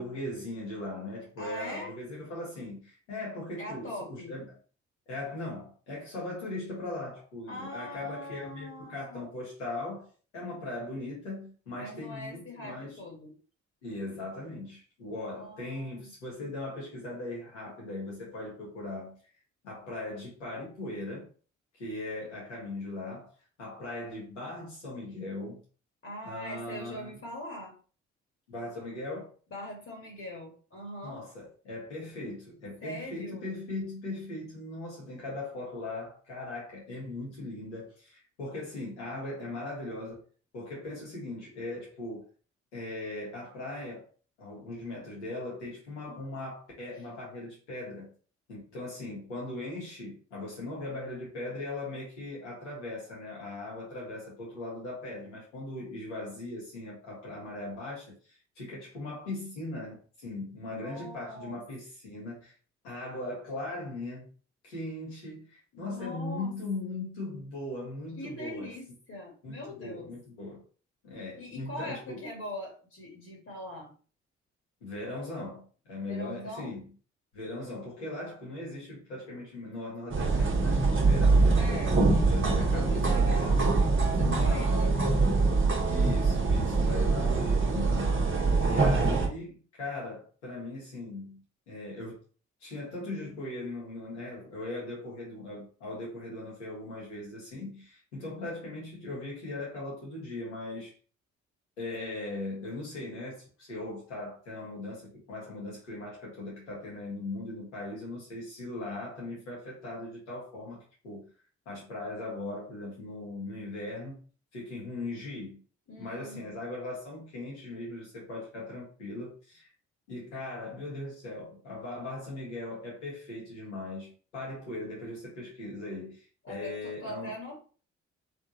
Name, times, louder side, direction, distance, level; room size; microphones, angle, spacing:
voice 1, 0.0-4.4 5.1-10.1 10.3-13.0 13.8-19.2 19.6-21.3 21.8-23.3 23.6-25.6 26.2-27.1 28.5-29.3 31.0-40.2 40.5-42.3 42.7-44.0 44.4-48.1 48.5-62.5 62.8-64.3 64.6-68.7 69.4-70.6 71.0-72.2 74.8-76.8 77.3-83.0 84.1-85.0 85.8-88.2 88.6-92.2 92.6-100.9 101.8-111.3 111.7-114.2 114.5-115.6 116.0-119.7 120.1-127.3, left 2 dB, 85° left, 1.8 m, -39 dB
voice 2, 1.4-1.9 3.6-4.4 7.5-9.3 11.8-13.3 15.3-16.1 26.0-27.7 29.5-31.2 32.8-33.5 60.7-61.6 65.7-66.6 68.2-70.1 71.4-73.9 76.0-76.8 81.6-82.0 82.6-83.7 84.2-85.5 115.9-116.5 126.4-127.6, left 1 dB, 40° left, 1.6 m, -41 dB
sound 1, 80.1-89.3, right 3 dB, 35° right, 1.2 m, -24 dB
3.7 x 3.5 x 3.0 m
figure-of-eight pair, 40°, 35 cm